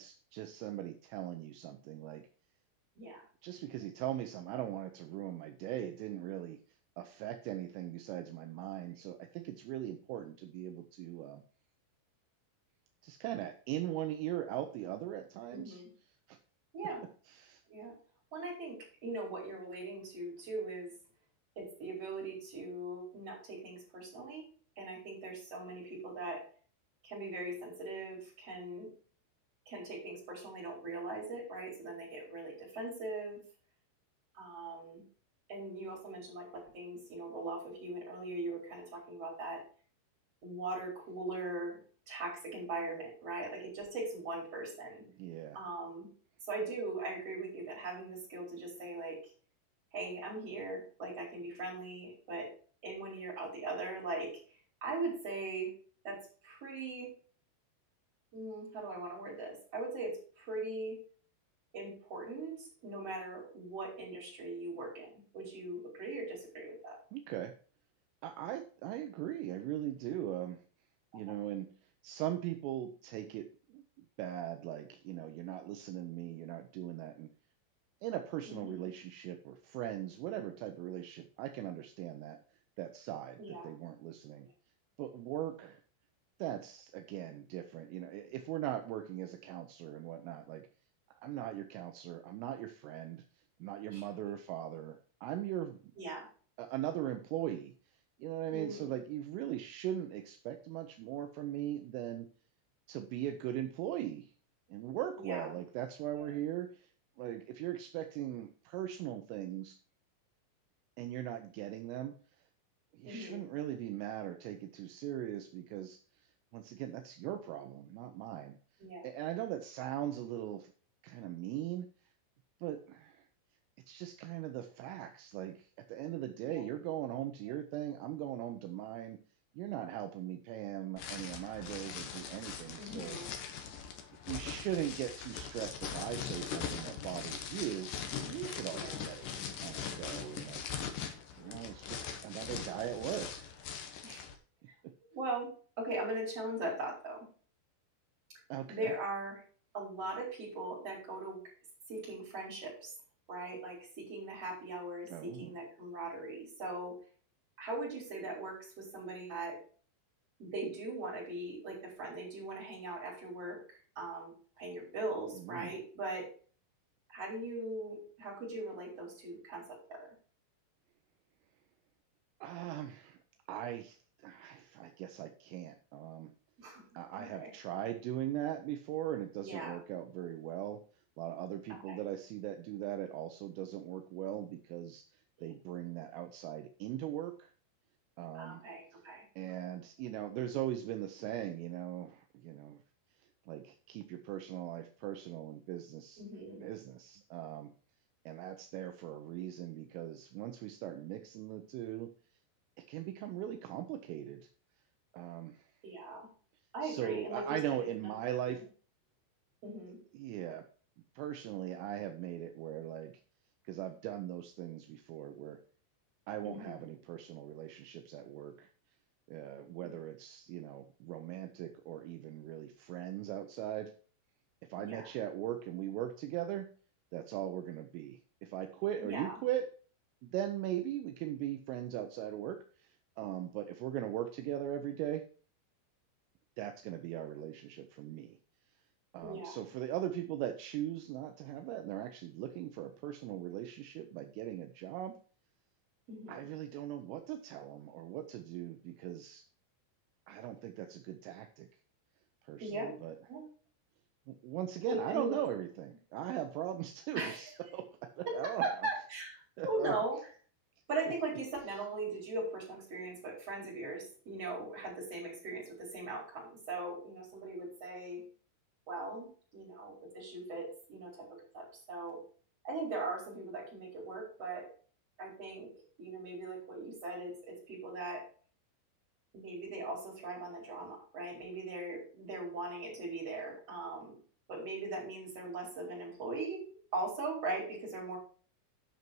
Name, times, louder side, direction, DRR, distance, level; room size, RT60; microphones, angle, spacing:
voice 1, 0.0-2.2 3.4-6.6 7.0-11.4 13.0-15.8 16.3-16.4 17.3-17.6 45.1-45.6 67.1-67.5 68.2-70.6 71.1-71.8 72.0-73.8 74.2-77.3 78.0-82.4 82.8-84.5 85.0-85.8 86.4-90.7 91.2-93.2 93.6-95.8 96.6-97.7 98.2-102.3 102.9-104.3 104.7-106.9 107.2-109.8 111.0-112.1 112.9-116.0 116.5-118.6 119.0-120.7 121.0-121.9 122.6-123.3 123.9-129.2 129.5-133.2 134.3-140.6 141.4-143.4 144.1-144.2 144.8-144.9 148.5-148.9 155.1-155.5 165.4-165.7 172.4-173.2 173.5-176.3 176.9-180.8 181.2-187.5 188.2-188.6 189.4-192.8 193.5-196.2 196.6-197.7 198.3-202.1 202.9-204.5 205.1-205.6 206.8-208.7 210.1-210.7 211.2-213.1 213.7-215.6 216.3-218.7 219.3-223.9 224.7-226.7 227.1-229.7 230.2-235.3 236.6-238.4 239.1-245.2 246.3-249.4 250.3-251.7 252.4-253.2 254.3-258.6 259.6-259.9, right 12 dB, 80° right, 6 dB, 3.4 m, -40 dB
voice 2, 15.5-15.9 16.7-17.1 17.7-17.9 18.3-20.9 21.6-24.4 24.8-26.4 27.0-28.9 29.7-33.4 34.4-35.0 35.5-39.6 40.4-41.8 42.1-45.0 45.5-46.1 46.5-49.2 49.9-52.5 52.8-54.3 54.8-55.7 56.0-56.2 56.4-57.1 58.3-61.0 61.7-67.0 71.3-71.4 78.5-78.9 83.4-83.7 93.9-94.0 96.0-96.3 98.5-98.9 105.2-105.5 113.0-113.4 118.8-119.1 126.4-126.6 132.8-133.3 138.7-139.0 144.0-144.2 145.1-145.5 145.8-147.3 148.7-149.4 149.7-151.5 151.9-152.9 153.3-157.0 157.6-159.6 160.4-166.3 167.1-169.6 169.9-170.1 176.6-176.8 177.2-177.5 179.4-179.8 181.7-182.0 185.4-185.5 188.3-189.2 196.2-196.6 205.8-206.3 206.7-208.1 209.6-210.0 216.4-216.8 219.8-220.0 224.8-225.1 229.0-229.4 239.2-239.7 246.1-246.5 252.6-252.9 253.3-253.4 254.8-255.4 257.1-257.5 258.3-260.2 260.9-268.2 268.9-272.2 272.6-274.7 275.2-275.7 276.0-278.2 279.3-284.2 284.5-286.6 286.9-288.2, right 2 dB, 30° right, -3 dB, 6.4 m, -40 dB
sound 1, 131.0-144.3, left 7 dB, 75° left, 1.9 m, -42 dB
11.0 x 6.7 x 4.6 m, 0.41 s
omnidirectional pair, 5.9 m